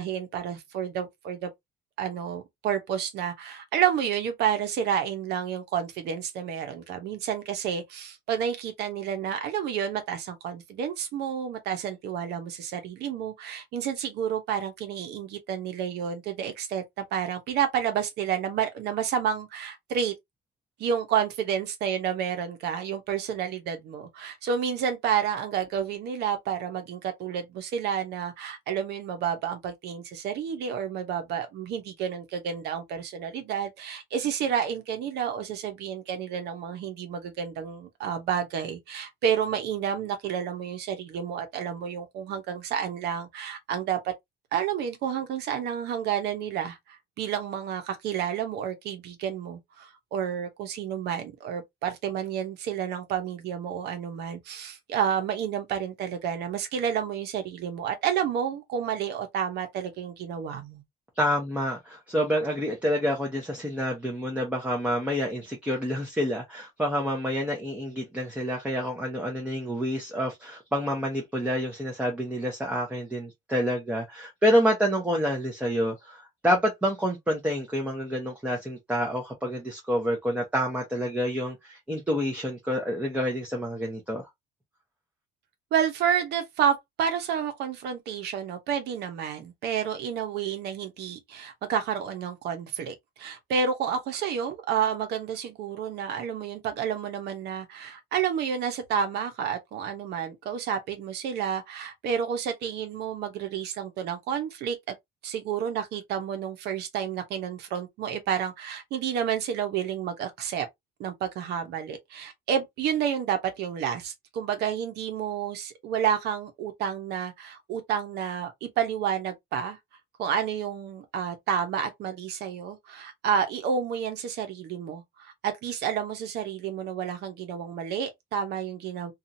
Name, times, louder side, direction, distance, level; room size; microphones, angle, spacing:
voice 1, 0.0-1.5 2.0-20.1 20.8-44.1 44.5-60.8 85.7-104.8 105.2-110.7 111.0-119.8 120.2-129.1, right 8 dB, 80° right, 0.9 m, -30 dB
voice 2, 61.2-84.3, equal, 10° right, 0.9 m, -28 dB
2.7 x 2.4 x 2.6 m
cardioid pair, 110°, 17 cm